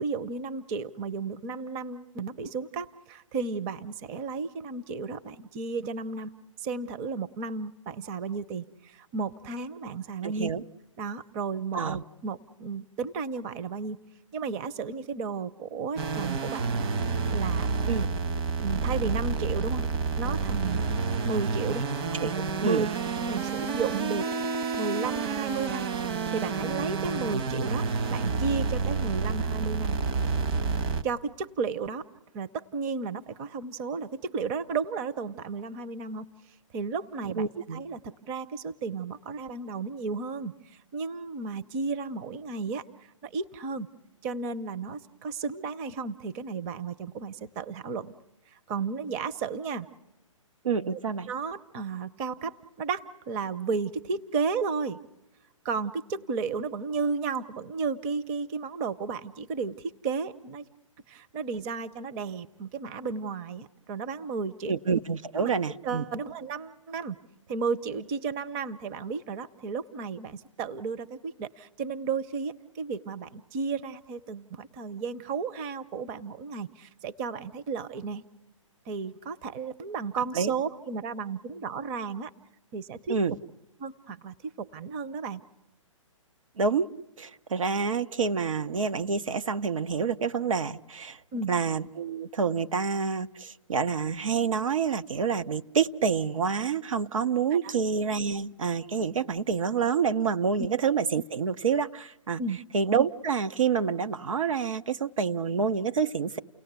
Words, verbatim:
ví dụ như năm triệu mà dùng được năm năm mà nó bị xuống cấp, thì bạn sẽ lấy cái năm triệu đó bạn chia cho năm năm, xem thử là một năm bạn xài bao nhiêu tiền, một tháng bạn xài bao Mình nhiêu. hiểu. Đó, rồi Ờ. một một ừm, tính ra như vậy là bao nhiêu. Nhưng mà giả sử như cái đồ của chồng của bạn á là, ừm, ừm, thay vì năm triệu, đúng hông? Nó thành mười triệu đi, Triệu, mười ừm. mình sử dụng được mười lăm hai mươi năm, thì bạn hãy lấy cái mười triệu đó, bạn chia cho cái mười lăm hai mươi năm. Cho cái chất liệu đó, là tất nhiên là nó phải có thông số là cái chất liệu đó có đúng là nó tồn tại mười lăm hai mươi năm hông? Thì lúc này bạn sẽ thấy là thực ra cái số tiền mà bỏ ra ban đầu nó nhiều hơn, nhưng mà chia ra mỗi ngày á, nó ít hơn, cho nên là nó s có xứng đáng hay không thì cái này bạn và chồng của bạn sẽ tự thảo luận. Còn nếu giả sử nha Ừm, ừm, sao bạn? nó, à, cao cấp, nó đắt là vì cái thiết kế thôi, còn cái chất liệu nó vẫn như nhau, vẫn như cái cái cái món đồ của bạn, chỉ có điều thiết kế nó nó design cho nó đẹp, một cái mã bên ngoài á, rồi nó bán mười triệu, Ừm, ừm, mình nhưng hiểu mà rồi nè, ừm. nó vẫn là năm năm, thì mười triệu chia cho năm năm thì bạn biết rồi đó, thì lúc này bạn sẽ tự đưa ra cái quyết định. Cho nên đôi khi á, cái việc mà bạn chia ra theo từng khoảng thời gian khấu hao của bạn mỗi ngày sẽ cho bạn thấy lợi nè, thì có thể là tính bằng Hợp con lý. số khi mà ra bằng chứng rõ ràng á, thì sẽ thuyết phục Ừm. hơn hoặc là thuyết phục ảnh hơn đó bạn. Đúng. Thật ra á, khi mà nghe bạn chia sẻ xong thì mình hiểu được cái vấn đề Ừm. là, ừm, thường người ta, gọi là, hay nói là, kiểu là, bị tiếc tiền quá, hông có Rồi muốn đó. chia ra, à, cái những cái khoản tiền lớn lớn để mà mua Ừm. những cái thứ mà xịn xịn một xíu đó. À, Ừm. thì đúng là khi mà mình đã bỏ ra cái số tiền mà mình mua những cái thứ xịn xịn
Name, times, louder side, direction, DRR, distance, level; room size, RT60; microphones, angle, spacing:
voice 1, 0.0-6.3 6.6-10.5 11.0-14.0 14.3-17.7 18.6-19.8 20.1-20.9 21.2-21.9 22.6-22.9 23.2-24.3 24.8-25.9 26.3-30.0 31.0-32.0 32.3-36.3 36.7-37.5 37.7-42.8 43.2-43.9 44.2-48.1 48.7-49.9 50.9-51.0 51.3-55.0 55.6-60.6 61.1-64.8 65.3-65.5 65.8-67.2 67.5-78.2 78.9-82.3 82.7-83.2 83.8-85.4 91.3-91.5 97.5-97.6 102.4-102.6, right 5 dB, 25° right, 12 dB, 0.8 m, -33 dB
voice 2, 10.2-10.6 11.7-12.0 17.9-18.1 22.2-22.9 37.3-37.8 50.6-51.3 64.7-66.0 80.3-80.5 83.1-83.3 86.6-86.9 87.2-91.2 91.5-102.4 102.7-106.4, right 6 dB, 75° right, 10 dB, 1.0 m, -28 dB
sound 1, 16.0-31.0, right 4 dB, 50° right, 1.5 m, -29 dB
30.0 x 18.0 x 8.1 m, 1.0 s
hypercardioid pair, 140°, 17 cm